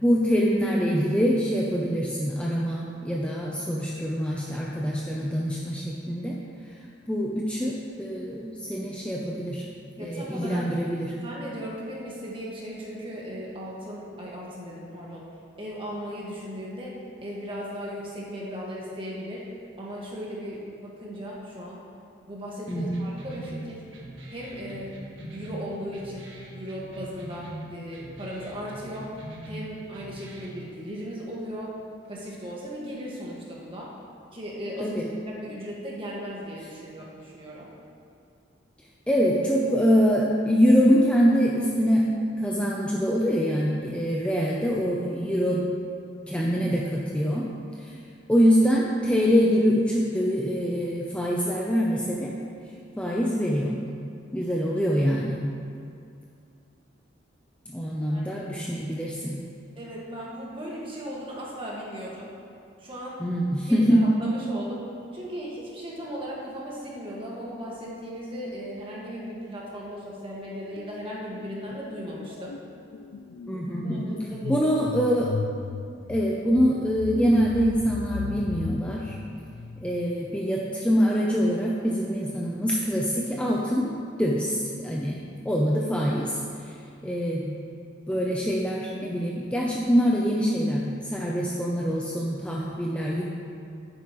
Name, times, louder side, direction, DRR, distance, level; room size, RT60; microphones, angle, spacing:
voice 1, 0.0-6.4 7.1-9.6 10.0-11.1 22.7-23.1 34.8-35.1 39.1-42.1 42.4-45.7 46.3-47.5 47.8-47.9 48.3-52.3 53.0-53.8 54.3-55.4 57.7-59.4 63.2-64.0 73.5-74.2 74.5-75.3 76.1-79.1 79.8-83.9 84.2-86.4 86.6-86.7 87.0-87.6 88.1-93.2, equal, 5° left, -4 dB, 0.6 m, -24 dB
voice 2, 10.0-10.7 11.2-15.3 15.6-19.5 19.8-21.8 22.3-23.8 24.3-24.9 25.2-29.1 29.4-31.7 32.1-33.9 34.3-37.7 58.1-58.4 59.7-62.3 62.8-63.2 63.7-72.6 73.8-74.7, equal, 30° right, -5 dB, 1.8 m, -37 dB
sound 1, 22.7-30.6, right 1 dB, 85° right, 1.6 m, -42 dB
sound 2, 70.8-71.1 71.4-80.1, left 5 dB, 85° left, 0.4 m, -37 dB
11.0 x 9.0 x 3.1 m, 2.5 s
head